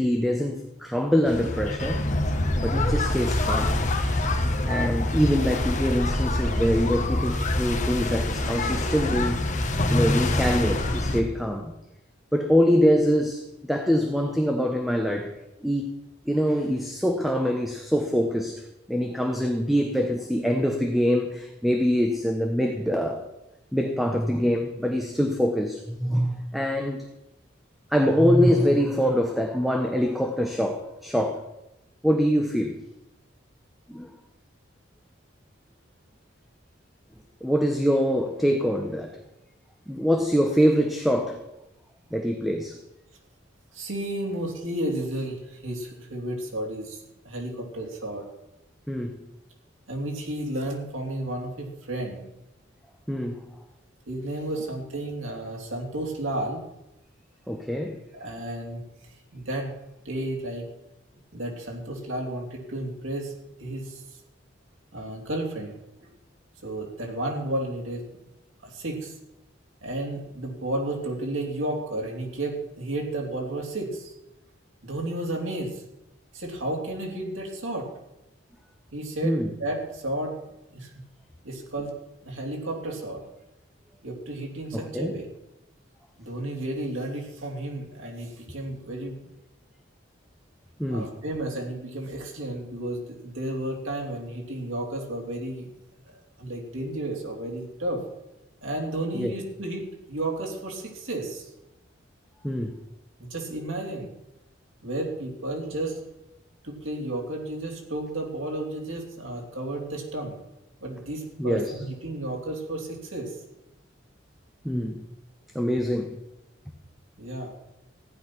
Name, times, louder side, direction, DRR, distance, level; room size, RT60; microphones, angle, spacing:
voice 1, 0.0-2.0 2.6-4.2 4.6-9.4 9.9-11.7 12.3-15.3 15.6-15.9 16.2-23.3 23.7-27.0 27.9-31.5 32.0-32.8 33.9-34.1 37.4-39.2 39.9-41.4 42.1-42.8 48.9-49.2 53.1-53.5 57.5-58.0 79.2-79.5 84.7-85.1 90.8-91.1 99.1-99.3 102.4-102.8 111.4-111.7 114.6-115.0 115.5-116.2, equal, ahead, 3 dB, 1.0 m, -24 dB
sound 1, 1.3-11.2, left 1 dB, 40° left, 1.4 m, -25 dB
voice 2, 43.7-48.3 49.9-52.3 54.1-56.6 58.1-59.7 60.1-60.7 61.3-63.3 63.6-64.0 64.9-65.8 66.6-68.1 68.6-69.1 69.8-74.1 74.8-75.8 76.3-77.9 78.9-80.4 80.7-80.9 81.4-81.9 82.2-83.2 84.0-85.3 86.2-89.2 90.9-95.7 96.1-98.0 98.6-101.5 103.2-104.1 104.8-106.0 106.6-110.4 110.8-113.4 117.2-117.5, right 1 dB, 90° right, 0 dB, 3.4 m, -32 dB
14.5 x 10.5 x 6.1 m, 0.91 s
head